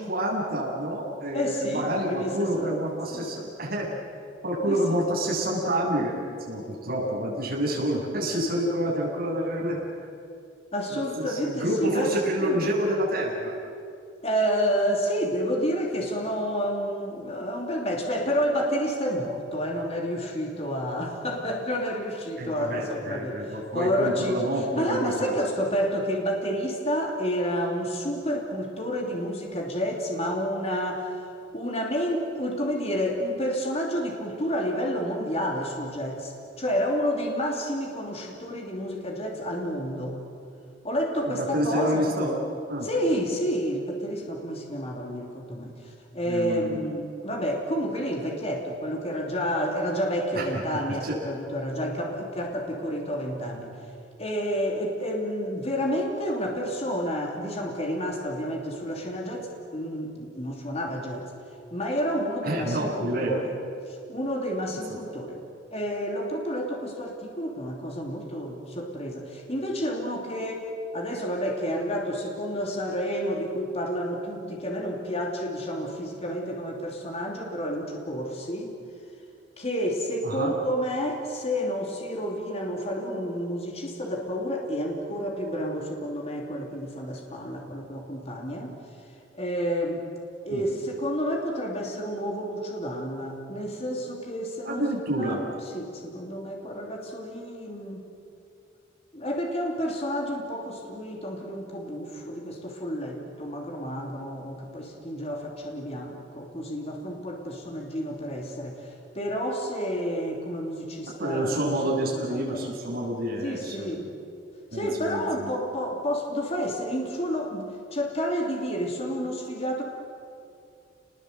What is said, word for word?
cinquanta, no? E eh sì, magari qualcuno che guarda sessanta, qualcuno che porta sessanta anni, insomma, purtroppo, quanti ce ne sono, e si sono trovati ancora delle... Assolutamente sì. Il gruppo forse più longevo della Terra. Uh, sì, devo dire che sono uh, un bel match. Beh, però il batterista è morto, eh, non è riuscito a non è riuscito a ma, ma sai che ho scoperto che il batterista era un super cultore di musica jazz, ma una, una main, come dire, un personaggio di cultura a livello mondiale sul jazz, cioè era uno dei massimi conoscitori di musica jazz al mondo. Ho letto questa cosa. Sì, sì, il batterista, come si chiamava, non mi ricordo mai. Eh, vabbè, comunque lì il vecchietto, quello che era già, era già vecchio a vent'anni, era già cartapecorito a vent'anni. E, e, e veramente una persona, diciamo, che è rimasta ovviamente sulla scena jazz, mh, non suonava jazz, ma era uno dei massimi cultori. Uno dei massimi cultori. Eh, l'ho proprio letto questo articolo, che è una cosa molto sorpresa. Invece uno che adesso, vabbè, che è arrivato secondo a Sanremo, di cui parlano tutti, che a me non piace, diciamo, fisicamente come personaggio, però è Lucio Corsi, che secondo uh-huh. me, se non si rovina, non fa lui un musicista da paura, è ancora più bravo, secondo me, quello che gli fa da spalla, quello che lo accompagna. Eh, e secondo me potrebbe essere un nuovo Lucio Dalla, nel senso che secondo me, sì, secondo me quel ragazzo lì è perché è un personaggio un po' costruito, anche un po' buffo, di questo folletto magro magro che poi si tinge la faccia di bianco, così va un po' il personaggino per essere. Però se come musicista è il suo modo di esprimersi, il suo modo di essere. Sì, sì. Sì, però un po', po', po', dovrà essere il suo, cercare di dire sono uno sfigato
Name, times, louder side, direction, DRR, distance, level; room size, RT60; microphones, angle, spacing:
voice 1, 0.0-3.9 4.4-6.2 6.5-9.8 10.9-13.6 22.4-25.3 41.2-42.4 42.7-42.9 46.2-46.8 50.3-50.6 50.9-51.1 62.4-63.4 64.7-64.8 80.2-80.5 90.5-90.6 94.6-95.4 111.2-113.9 114.7-115.5, right 1 dB, 50° right, -3 dB, 7.6 m, -28 dB
voice 2, 1.3-2.8 3.1-3.5 4.7-5.1 10.7-12.7 14.2-24.4 24.7-31.3 31.5-40.2 40.8-42.1 42.8-53.7 54.2-61.3 61.7-63.5 63.9-65.4 65.7-78.7 79.6-88.8 89.3-90.1 90.4-94.8 95.2-95.4 95.7-98.0 99.1-111.9 112.3-112.7 113.4-114.1 114.7-119.8, equal, 35° left, 0 dB, 2.9 m, -30 dB
29.5 x 20.5 x 8.2 m, 2.4 s
head